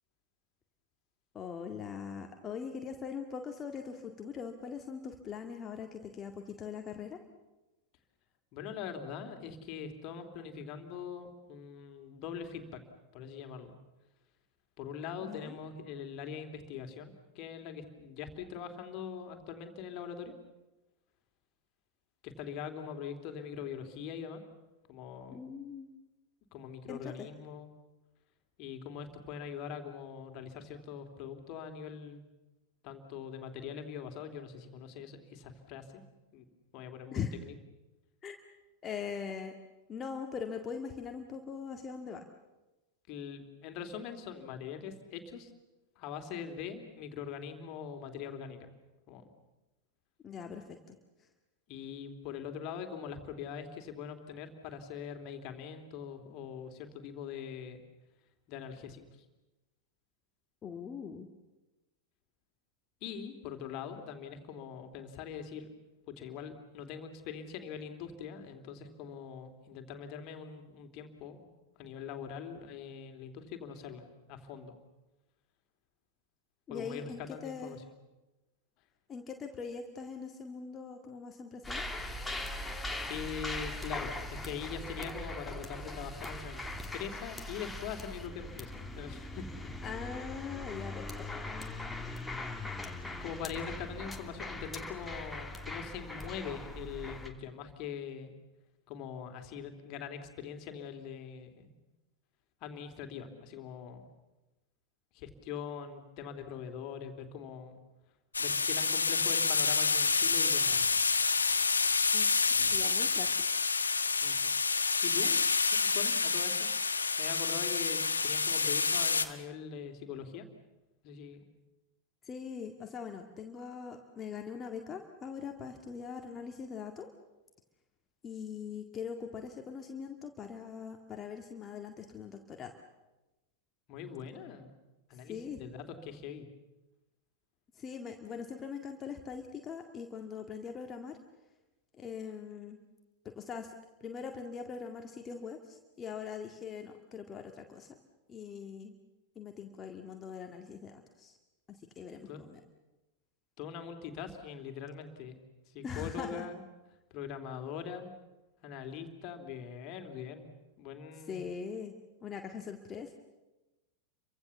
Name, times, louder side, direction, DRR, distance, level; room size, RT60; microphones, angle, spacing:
voice 1, 1.3-7.2 15.2-15.6 25.3-25.9 26.9-27.3 37.1-37.3 38.2-38.4 38.8-39.5 39.9-42.3 50.2-51.3 60.6-61.3 76.7-77.8 79.1-81.8 89.8-91.3 112.1-113.3 122.2-127.1 128.2-132.7 135.1-135.6 137.7-141.2 141.9-142.8 143.4-143.7 144.0-148.0 148.3-148.9 149.4-151.4 151.7-152.6 155.8-156.5 161.1-161.9 162.2-163.1, left 6 dB, 25° left, 4 dB, 2.0 m, -42 dB
voice 2, 8.5-12.8 13.1-13.7 14.8-20.3 22.2-24.4 24.9-25.4 26.5-27.7 28.6-32.3 32.8-36.0 36.3-36.4 36.7-37.2 43.1-45.5 46.0-48.7 49.1-49.3 51.7-57.8 58.5-59.0 63.0-65.7 66.1-71.4 71.8-74.0 74.3-74.7 76.7-77.8 83.1-86.6 86.9-89.5 92.1-92.2 93.2-98.3 98.9-101.7 102.6-104.1 105.1-107.8 108.4-110.9 114.2-114.5 115.0-115.4 115.7-116.7 116.9-120.5 121.0-121.4 133.9-134.7 135.1-136.4 152.3-152.4 153.6-155.4 155.7-156.6 157.1-158.1 158.6-160.5 160.8-161.5, left 7 dB, 40° left, 5 dB, 3.1 m, -42 dB
sound 1, 81.6-97.3, left 2 dB, 5° left, 2.6 m, -40 dB
Wind Blowing Leaves in Tree, 108.3-119.2, left 4 dB, 75° left, 1.4 m, -28 dB
29.5 x 24.5 x 7.1 m, 1.0 s
figure-of-eight pair, 90°, 0 cm